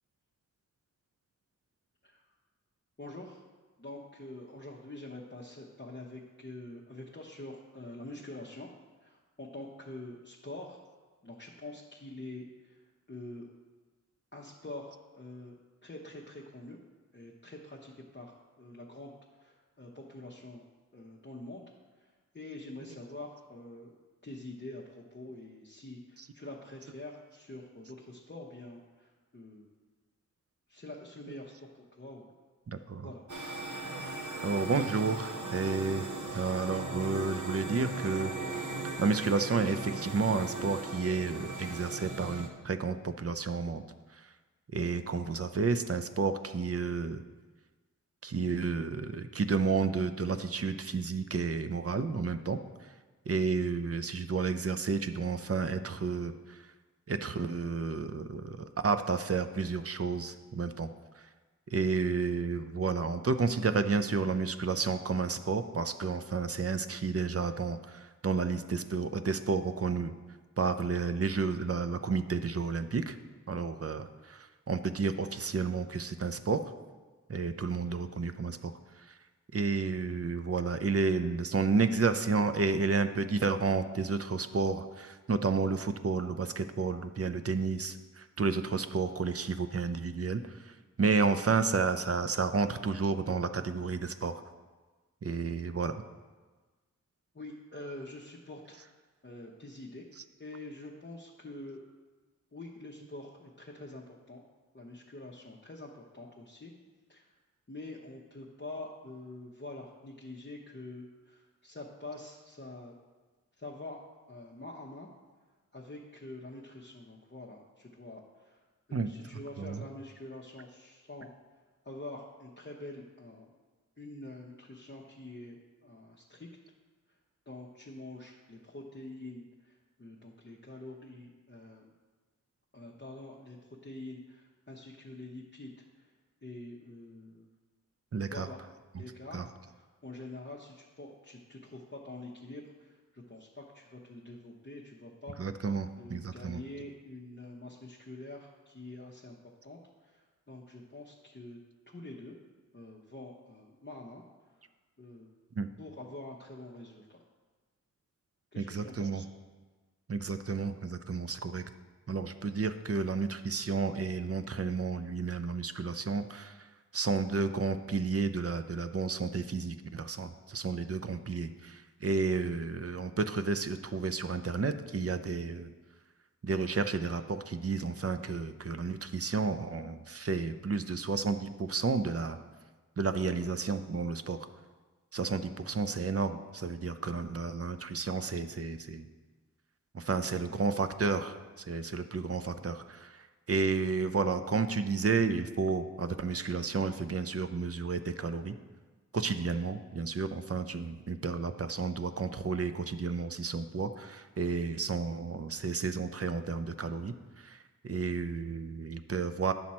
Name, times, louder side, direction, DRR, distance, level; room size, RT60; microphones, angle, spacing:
voice 1, 3.0-3.4 3.8-8.7 9.0-10.8 11.2-13.5 14.3-15.5 15.8-16.8 17.1-20.6 20.9-21.6 21.9-23.9 24.2-29.7 30.7-32.3 33.0-33.2 97.3-98.8 99.2-100.1 100.4-101.8 102.5-104.4 104.7-106.7 107.1-107.3 107.7-112.9 113.6-114.0 114.3-115.1 115.7-118.6 118.9-121.3 121.8-123.5 124.0-126.5 127.5-131.9 132.7-136.1 136.4-137.5 138.2-138.6 138.9-139.4 139.7-145.4 146.0-149.4 149.6-151.6 151.9-152.3 152.7-154.2 155.0-155.3 155.8-157.2 158.5-159.3 190.4-190.6, left 2 dB, 35° left, -3 dB, 0.9 m, -46 dB
voice 2, 32.7-33.1 34.4-38.6 39.0-43.8 44.1-44.3 44.7-47.2 48.2-52.9 53.3-56.7 57.1-60.9 61.2-61.3 61.7-70.1 70.6-73.2 73.5-76.6 77.3-78.7 79.1-79.2 79.5-94.3 95.2-95.9 118.9-119.9 138.1-138.5 138.9-139.0 139.3-139.4 145.4-146.6 155.6-155.7 158.6-159.2 160.1-161.6 162.1-166.7 166.9-175.7 176.4-182.4 183.0-184.4 185.1-189.1 189.9-198.6 199.1-207.6 207.8-209.5, right 4 dB, 50° right, 10 dB, 0.5 m, -31 dB
sound 1, 33.3-42.5, right 2 dB, 75° right, 1.0 m, -38 dB
10.5 x 6.0 x 4.3 m, 1.3 s
wide cardioid pair, 60°, 30 cm